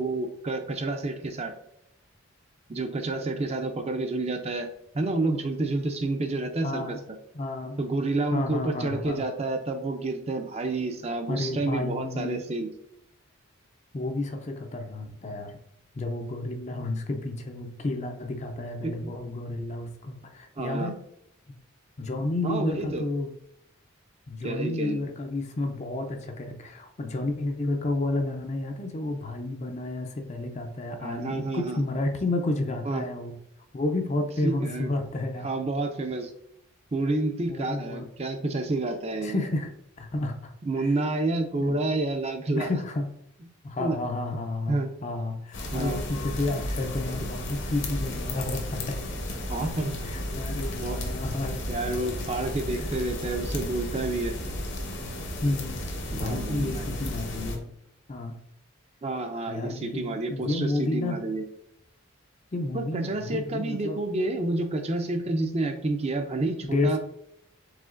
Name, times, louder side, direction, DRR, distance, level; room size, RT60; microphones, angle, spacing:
voice 1, 0.0-1.5 2.7-4.7 4.9-7.0 7.8-12.7 18.8-19.1 20.6-20.9 22.4-23.0 24.4-25.0 31.0-31.8 32.8-33.1 34.4-34.9 35.4-36.3 36.9-39.4 40.6-42.7 43.8-44.0 44.7-44.9 45.7-46.0 49.5-50.0 50.8-51.0 51.7-54.3 56.1-56.9 59.0-61.4 62.7-67.0, right 2 dB, 30° right, 5 dB, 0.4 m, -29 dB
voice 2, 6.6-7.0 7.3-7.8 8.3-9.2 11.3-12.4 13.9-15.6 15.9-21.0 22.0-23.3 24.3-33.4 33.7-35.5 37.5-38.1 39.2-40.9 41.6-41.8 42.5-43.1 43.6-49.0 50.0-51.7 52.8-52.9 55.4-55.9 56.1-57.7 58.1-58.4 59.5-61.2 62.5-64.0 66.6-67.0, left 2 dB, 35° left, 5 dB, 0.4 m, -31 dB
sound 1, 45.5-57.6, left 1 dB, 60° left, 0.9 m, -33 dB
4.9 x 3.7 x 2.4 m, 0.77 s
head